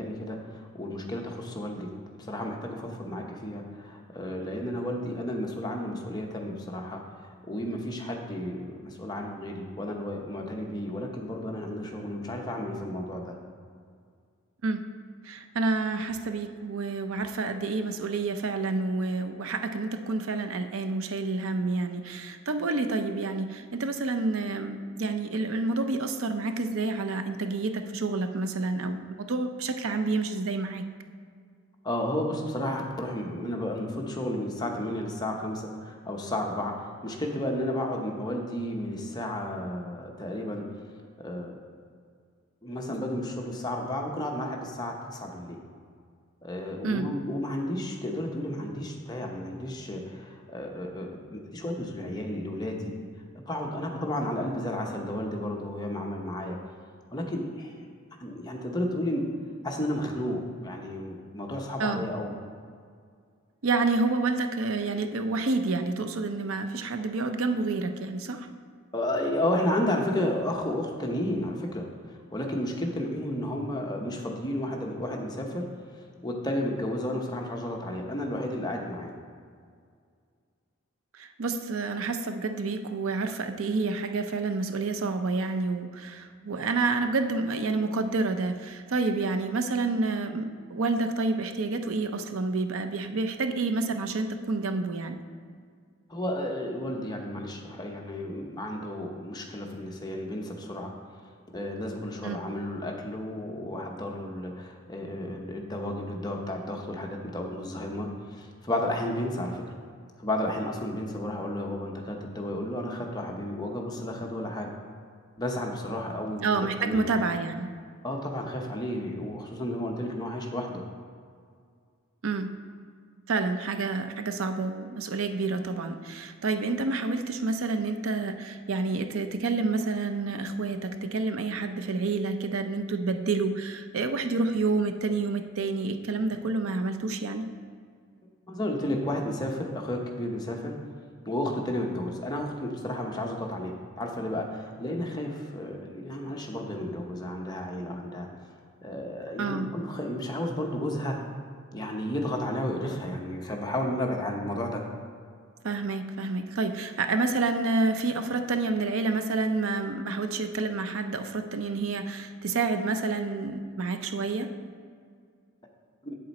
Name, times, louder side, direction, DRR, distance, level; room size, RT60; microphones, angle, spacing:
voice 1, 0.0-13.4 31.8-40.6 41.2-41.7 42.6-45.6 46.4-52.9 53.5-56.6 57.1-57.9 58.2-59.3 59.6-62.3 68.9-75.7 75.9-79.1 96.1-100.9 101.5-109.7 110.2-114.7 115.4-116.5 116.8-117.1 118.0-120.8 138.5-140.7 141.2-148.5 148.8-151.2 151.7-154.8 166.0-166.2, left 1 dB, 20° left, 1 dB, 0.9 m, -32 dB
voice 2, 15.2-30.8 46.8-47.1 61.8-62.0 63.6-68.5 81.2-95.2 102.2-102.4 116.4-117.8 122.2-122.5 123.3-137.5 149.4-149.7 155.6-164.5, right 3 dB, 85° right, 8 dB, 0.6 m, -29 dB
7.9 x 7.6 x 4.2 m, 2.1 s
head